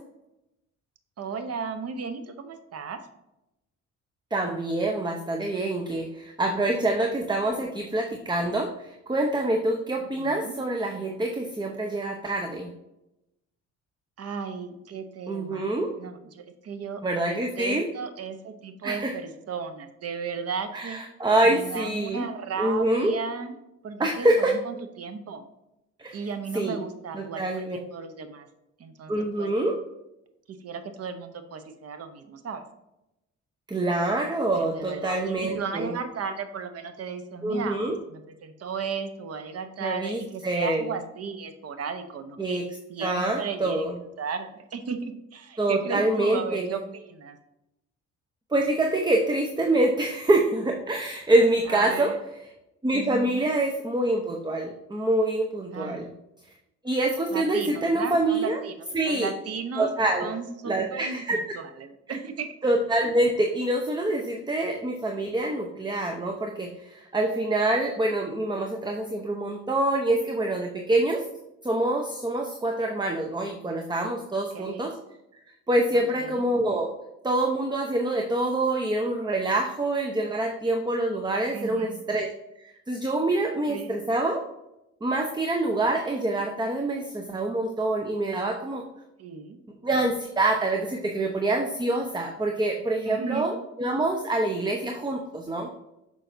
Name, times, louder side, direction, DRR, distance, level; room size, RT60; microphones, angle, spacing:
voice 1, 1.2-3.0 10.1-10.5 14.2-15.7 16.0-21.0 21.4-23.6 23.8-25.4 26.1-28.5 28.8-29.5 30.5-32.6 34.5-37.8 38.1-42.6 42.9-43.9 44.2-47.4 51.7-52.2 52.9-53.5 55.7-56.0 57.3-59.9 60.2-62.5 74.3-74.9 75.9-76.4 81.5-82.0 83.7-83.9 89.2-89.6 93.1-93.5, right 5 dB, 55° right, 8 dB, 0.9 m, -35 dB
voice 2, 4.3-12.7 15.3-15.9 17.0-17.9 18.8-19.1 20.7-22.3 22.6-23.2 24.0-24.6 26.0-26.2 26.5-26.8 27.1-27.8 29.1-29.7 33.7-35.9 37.4-38.0 39.8-40.9 42.4-42.6 43.0-43.9 45.6-46.8 48.5-52.1 52.8-56.1 56.8-58.6 58.9-59.3 59.8-60.3 60.7-61.4 62.1-62.2 62.6-71.2 71.6-74.9 75.7-77.0 77.2-82.3 82.9-84.4 85.0-88.8 89.8-95.7, right 2 dB, 15° right, 2 dB, 0.8 m, -26 dB
6.2 x 5.8 x 2.7 m, 0.88 s
cardioid pair, 90°, 30 cm